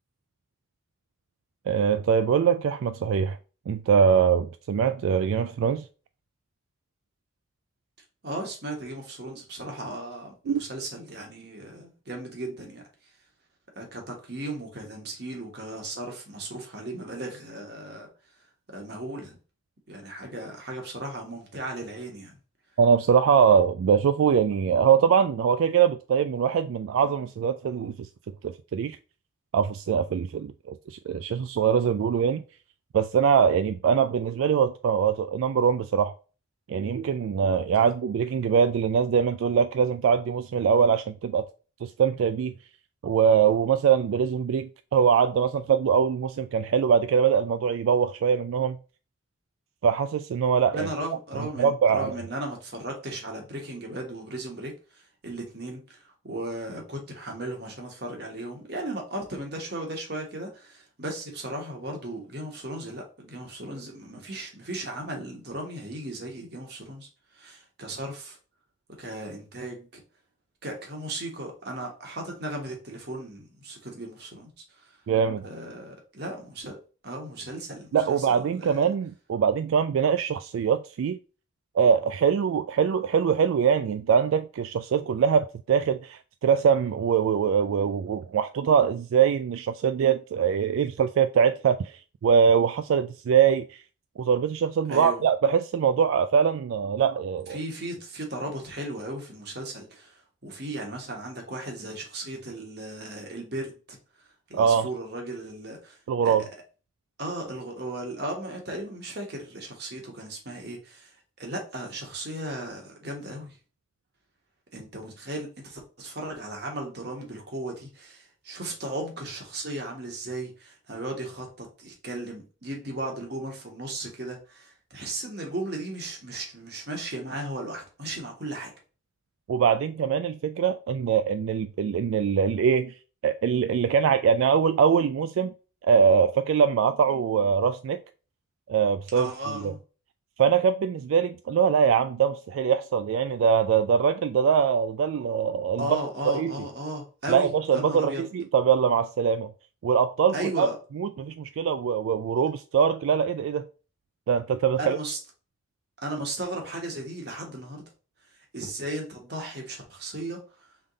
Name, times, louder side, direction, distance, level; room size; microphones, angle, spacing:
voice 1, 1.7-3.4 3.7-5.8 10.5-10.6 22.8-28.1 28.4-29.0 29.5-32.4 32.9-36.1 36.7-41.5 41.8-42.5 43.0-48.8 49.8-50.9 51.6-52.1 75.1-75.5 77.9-81.2 81.8-93.8 94.2-97.6 104.6-104.9 106.1-106.5 129.5-132.9 133.2-135.5 135.8-138.0 138.7-139.3 139.6-139.7 140.4-145.9 146.3-146.5 147.3-149.5 149.8-150.7 151.0-153.7 154.3-155.0, right 7 dB, 90° right, 0.3 m, -22 dB
voice 2, 8.2-12.8 13.7-18.1 18.7-19.4 19.9-22.4 50.7-67.1 67.3-68.4 69.0-69.9 70.6-74.5 74.8-74.9 75.4-76.8 77.0-78.9 94.9-95.2 97.5-104.0 104.5-106.0 106.2-106.5 107.2-111.1 111.4-113.6 114.7-128.7 139.1-139.8 145.8-148.2 150.3-150.7 154.8-155.2 156.0-157.9 158.5-160.4, right 1 dB, 55° right, 1.5 m, -36 dB
3.7 x 3.6 x 3.9 m
head